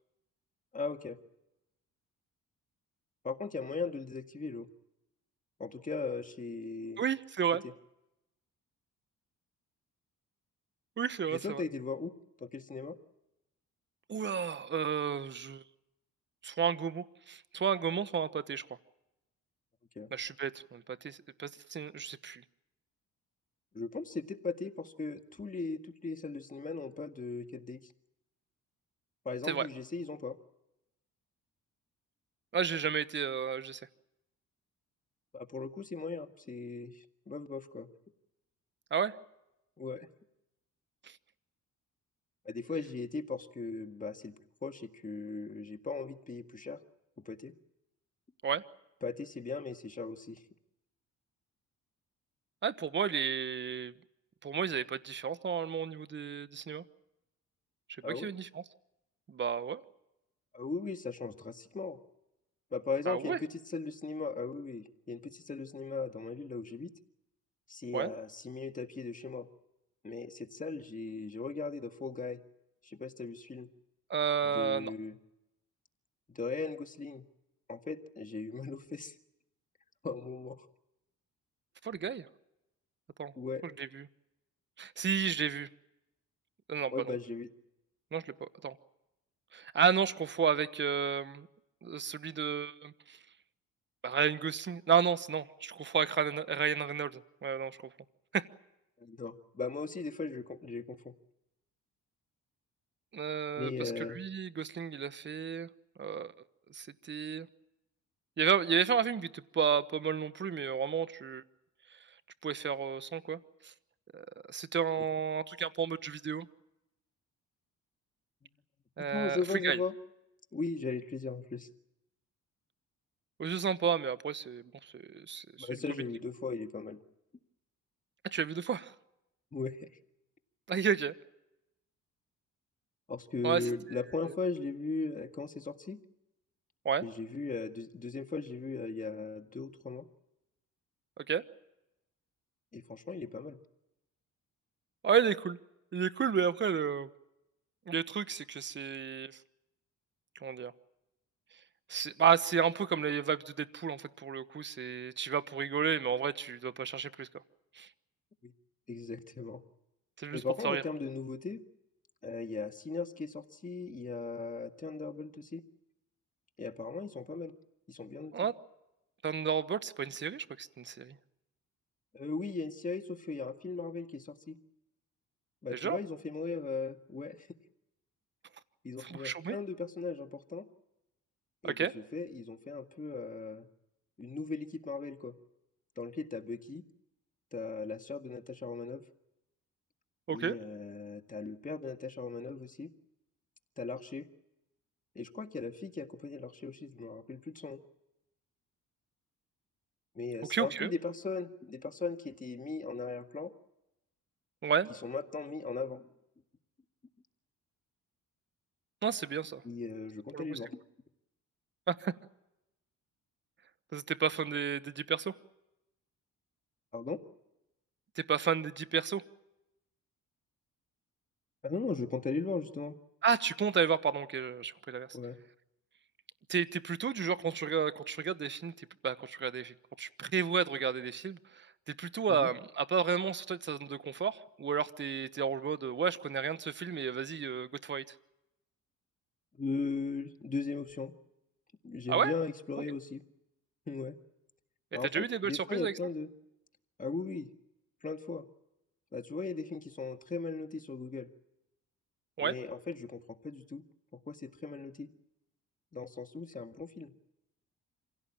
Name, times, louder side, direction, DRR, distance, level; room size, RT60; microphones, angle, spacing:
voice 1, 0.7-1.2 3.2-4.7 5.6-7.0 7.6-7.7 11.3-12.1 12.4-13.0 19.9-20.1 23.7-27.9 29.2-30.4 35.3-37.9 39.8-40.1 42.4-44.3 44.6-46.8 47.2-47.5 49.0-50.4 58.0-58.3 60.5-62.0 62.7-66.9 67.7-69.5 70.0-72.4 72.8-73.7 74.5-75.1 76.3-77.2 77.7-79.1 80.0-80.7 83.4-83.6 86.9-87.5 99.0-101.1 103.6-104.2 119.1-119.9 120.5-121.7 125.6-127.0 129.5-129.9 133.1-136.0 137.0-140.1 142.7-143.6 158.4-158.5 158.9-159.6 160.3-161.6 162.2-165.6 166.6-167.5 167.9-168.3 172.1-174.6 175.6-177.5 178.8-180.7 181.6-183.7 184.2-185.3 186.0-186.8 187.5-189.0 190.3-192.9 193.8-194.3 195.1-197.8 200.1-203.5 205.0-206.1 209.6-210.8 216.9-217.2 221.6-223.0 225.1-225.4 232.3-232.5 239.6-241.1 241.8-243.2 243.9-244.2 244.9-246.3 247.0-247.5 248.0-248.5 249.1-251.3 252.4-253.8 254.3-255.1 255.9-257.1, left 4 dB, 25° left, 7 dB, 1.8 m, -38 dB
voice 2, 7.0-7.6 11.0-11.6 14.1-15.6 16.4-18.7 20.1-22.4 29.5-29.7 32.5-33.8 38.9-39.1 41.0-41.2 48.4-48.6 52.6-53.9 54.4-56.8 58.1-58.5 59.3-59.8 63.1-63.4 67.9-68.1 74.1-74.9 81.8-82.3 83.2-83.3 83.6-84.1 84.8-85.7 86.7-87.1 88.1-88.8 89.5-91.5 91.8-93.2 94.0-97.8 98.3-98.4 103.1-105.7 106.0-106.3 106.7-107.5 108.4-111.4 112.4-113.7 114.1-116.5 119.0-119.4 119.6-119.8 123.4-125.7 128.2-128.9 130.7-131.1 133.4-133.6 134.3-134.4 136.8-137.0 141.3-141.4 145.0-145.6 145.9-147.1 147.9-149.3 150.4-150.7 151.9-157.3 157.7-157.9 160.2-160.8 168.3-168.5 169.2-171.2 175.7-176.0 179.0-179.6 181.6-181.9 190.3-190.6 200.5-200.9 204.6-204.9 209.0-209.6 210.3-210.6 211.9-212.1 213.9-215.3 218.2-219.2 223.2-225.2 226.5-238.1 242.1-242.3 245.0-245.9 252.4-252.5, right 7 dB, 40° right, 14 dB, 1.1 m, -32 dB
26.5 x 17.0 x 8.8 m, 0.88 s
cardioid pair, 90°, 30 cm